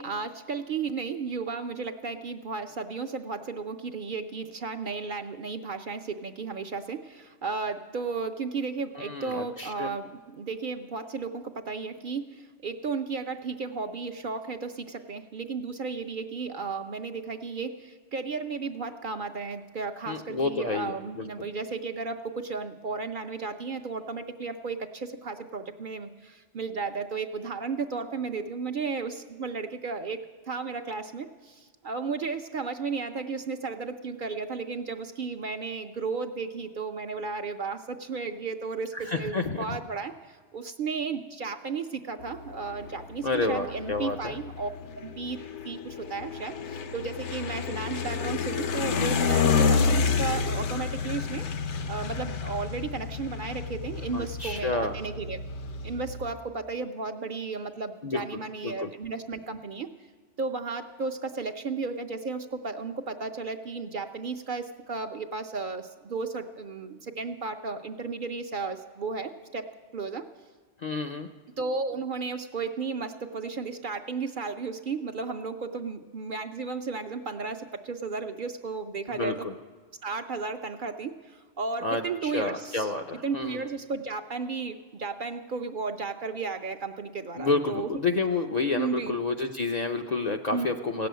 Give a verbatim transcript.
आजकल की ही नहीं, युवा मुझे लगता है कि बहुत सदियों से बहुत से लोगों की रही है कि इच्छा नई लैंग नई भाषाएँ सीखने की हमेशा से। अ, तो क्योंकि देखिए एक तो हुँ, अच्छा। अ, देखिए बहुत से लोगों को पता ही है कि एक तो उनकी अगर ठीक है हॉबी, शौक है तो सीख सकते हैं। लेकिन दूसरा ये भी है कि अ, मैंने देखा है कि ये करियर में भी बहुत काम आता है। क हुँ, ख़ासकर वो कि तो है ही है, अ, बिल्कुल। जैसे कि अगर आपको कुछ फ़ॉरेन लैंग्वेज आती है तो ऑटोमैटिकली आपको एक अच्छे से ख़ासे प्रोजेक्ट में मिल जाता है। तो एक उदाहरण के तौर पे मैं देती हूँ, मुझे उस लड़के का एक था मेरा क्लास में, अ, मुझे समझ में नहीं आया था कि उसने सर दर्द क्यों कर लिया था, लेकिन जब उसकी मैंने ग्रोथ देखी तो मैंने बोला, "अरे वाह! सच में ये तो रिस्क इसने बहुत बड़ा है।" उसने जापानीज़ सीखा था, अ, जापानीज़ की अरे शायद वाह! क्या बात है। एम पी फ़ाइव और पी थ्री कुछ होता है शायद। तो जैसे कि मैं फ़ाइनेंस बैकग्राउंड से हूँ, तो वो उसके जापानीज़ का ऑटोमैटिकली उसने अ, मतलब ऑलरेडी कनेक्शन बनाए रखे थे इन्वेस्को में अच्छा। अ, देने के लिए। इन्वेस्को आपको पता ही है बहुत बड़ी अ, मतलब बिल्कुल, जानी-मानी अ, बिल्कुल। इन्वेस्टमेंट कंपनी है। तो वहाँ तो उसका सिलेक्शन भी हो गया। जैसे उसको प उनको पता चला कि जापानीज़ का इसका ये पास अ, दो सर्ट उम, सेकंड पार्ट इंटरमीडिएरी स वो है स्टेप क्लोज़र। हुँ, हुँ, हुँ। तो उन्होंने उसको इतनी मस्त पोज़ीशन दी, स्टार्टिंग की सैलरी उसकी मतलब हम लोग को तो मैक्सिमम से मैक्सिमम पंद्रह से पच्चीस हज़ार मिलती है, उसको देखा जाए तो बिल्कुल। साठ हज़ार तनख्वाह थी और विथिन टू अच्छा, इयर्स क्या बात है। Within hmm, to hmm. Years उसको जापान भी जापान को भी वो जाकर भी आ गया कंपनी के द्वारा। बिल्कुल, तो बिल्कुल। देखिए वो वही है ना, हुँ, बिल्कुल जी। वो जो चीज़ें हैं बिल्कुल काफ़ी आपको हुँ। मदद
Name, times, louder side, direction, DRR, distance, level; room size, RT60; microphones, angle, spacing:
voice 1, 0.0-7.0 7.4-10.0 10.5-11.3 11.7-12.2 12.6-14.6 15.1-17.7 18.1-22.1 22.5-24.8 25.3-26.1 26.6-29.1 29.4-30.2 30.5-31.2 31.9-38.9 39.1-40.1 40.5-44.7 45.2-45.4 45.7-45.8 46.1-46.5 46.9-49.8 50.2-51.4 51.9-55.4 55.9-56.4 56.7-59.9 60.4-62.4 62.6-62.9 63.2-64.6 64.9-65.8 66.1-66.9 67.2-69.3 69.9-70.2 71.6-73.1 73.3-77.6 77.9-79.3 80.0-81.1 81.6-82.5 83.2-84.8 85.0-87.9 88.8-89.1 90.5-90.7, right 4 dB, 55° right, 6 dB, 0.6 m, -33 dB
voice 2, 9.0-9.9 20.1-21.3 38.9-39.8 43.2-44.4 54.1-55.0 58.0-58.2 58.6-58.9 70.8-71.3 79.1-79.5 81.8-83.6 87.3-91.1, left 3 dB, 50° left, 4 dB, 0.5 m, -29 dB
sound 1, 42.2-56.3, left 5 dB, 75° left, 1.0 m, -30 dB
16.0 x 6.9 x 9.1 m, 1.5 s
omnidirectional pair, 1.2 m